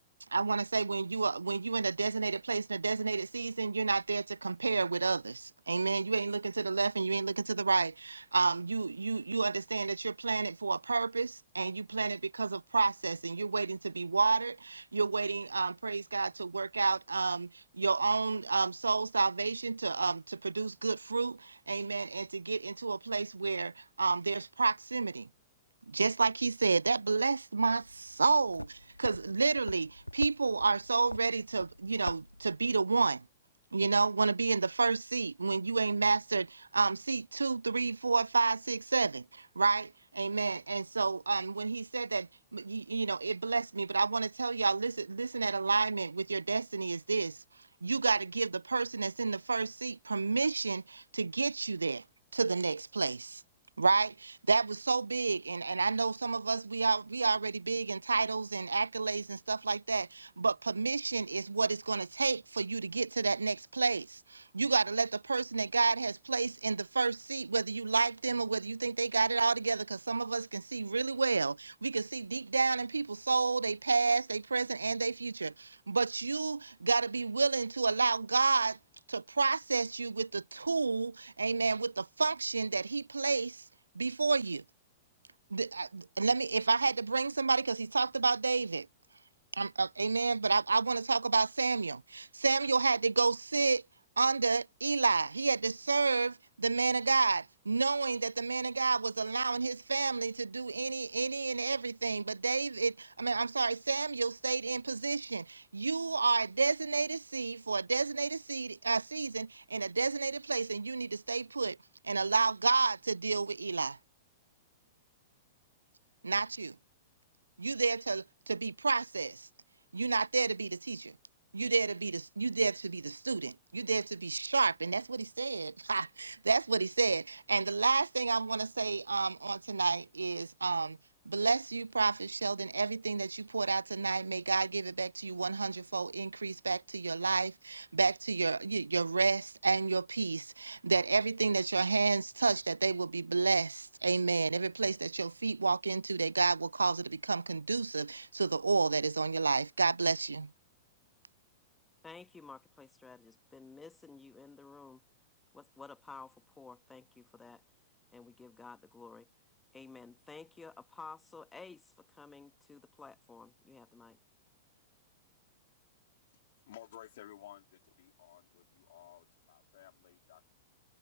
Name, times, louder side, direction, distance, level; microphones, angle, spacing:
voice 1, 0.3-25.3 25.9-33.2 33.7-47.4 47.8-52.0 52.3-53.4 53.8-78.8 79.1-83.6 84.0-84.6 85.5-88.9 89.5-93.8 94.2-111.8 112.0-114.0 116.2-116.8 117.6-119.5 119.9-121.1 121.5-131.0 131.3-150.5, right 4 dB, 75° right, 0.4 m, -30 dB
sound 1, 27.6-32.8, left 1 dB, 90° left, 2.2 m, -45 dB
voice 2, 152.0-155.0 155.5-157.6 158.1-159.3 159.7-164.2, left 4 dB, 10° left, 1.8 m, -52 dB
voice 3, 166.7-170.6, left 13 dB, 55° left, 3.9 m, -54 dB
figure-of-eight pair, 105°, 0 cm